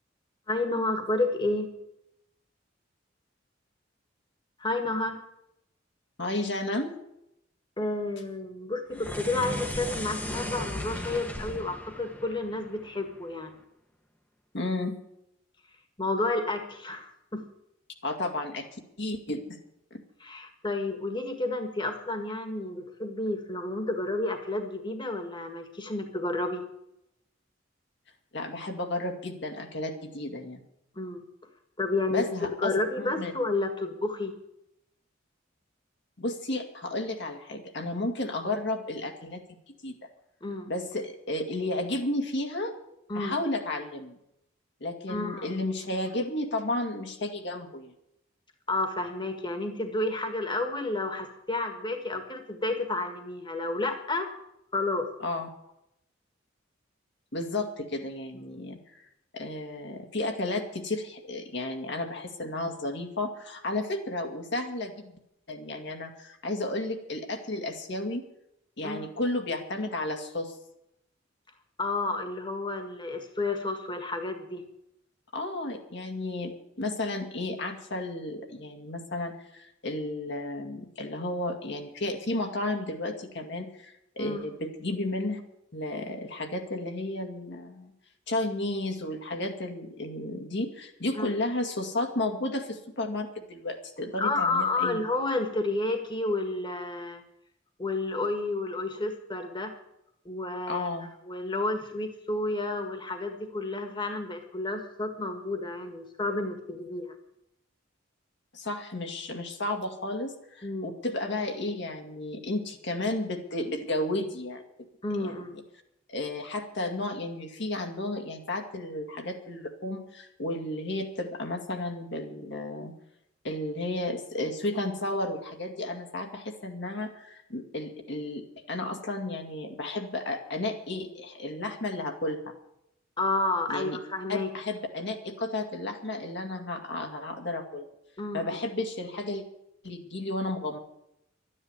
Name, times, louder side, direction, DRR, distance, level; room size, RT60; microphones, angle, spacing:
voice 1, 0.5-1.7 4.6-5.2 7.8-13.5 16.0-17.5 20.2-26.6 30.9-31.2 31.8-34.4 40.4-40.7 43.1-43.3 45.1-45.5 48.7-54.3 54.7-55.1 68.8-69.0 71.8-74.6 84.2-84.4 91.1-91.4 94.2-97.2 97.8-99.7 100.2-100.9 101.3-107.1 110.6-110.9 115.0-115.6 133.2-134.5 138.2-138.6, left 2 dB, 25° left, 6 dB, 1.7 m, -31 dB
voice 2, 6.2-6.9 14.5-15.0 18.0-18.7 19.0-19.6 19.9-20.0 28.3-30.6 32.1-33.3 36.2-39.4 39.8-39.9 40.7-42.7 43.1-44.2 44.8-47.9 55.2-55.5 57.3-59.0 59.3-65.2 65.5-68.2 68.8-70.6 75.3-76.5 76.8-85.4 85.7-87.9 88.3-95.0 100.7-101.1 108.5-114.6 115.2-115.3 116.1-122.9 123.4-132.5 133.7-134.0 134.3-137.8 138.3-139.4 139.8-140.8, left 2 dB, 65° left, 4 dB, 2.1 m, -33 dB
sound 1, 8.9-13.3, left 1 dB, 10° left, 1.1 m, -36 dB
12.5 x 9.9 x 9.7 m, 0.80 s
head